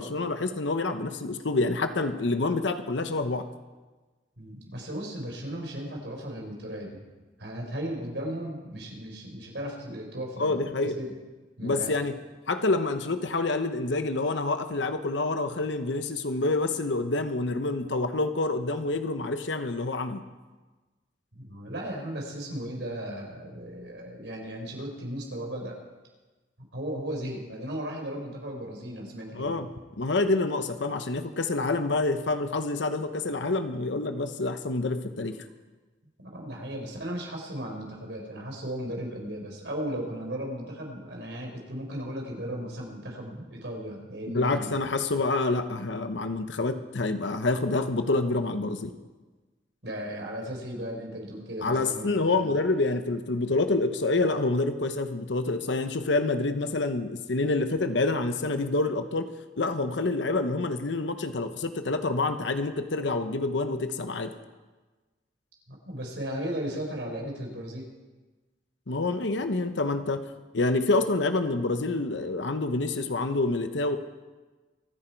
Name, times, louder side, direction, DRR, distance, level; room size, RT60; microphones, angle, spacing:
voice 1, 0.0-3.4 10.4-11.0 11.6-12.1 12.5-20.2 29.3-29.7 30.0-35.3 44.3-48.9 51.6-59.3 59.6-64.3 68.9-70.3 70.5-74.0, left 3 dB, 80° left, 9 dB, 0.9 m, -27 dB
voice 2, 4.4-7.0 7.4-11.1 11.6-11.9 21.3-25.8 26.7-29.5 36.2-44.7 49.8-52.5 65.7-67.9 69.6-69.7, equal, 75° right, 0 dB, 4.1 m, -36 dB
24.5 x 10.0 x 4.6 m, 1.2 s
head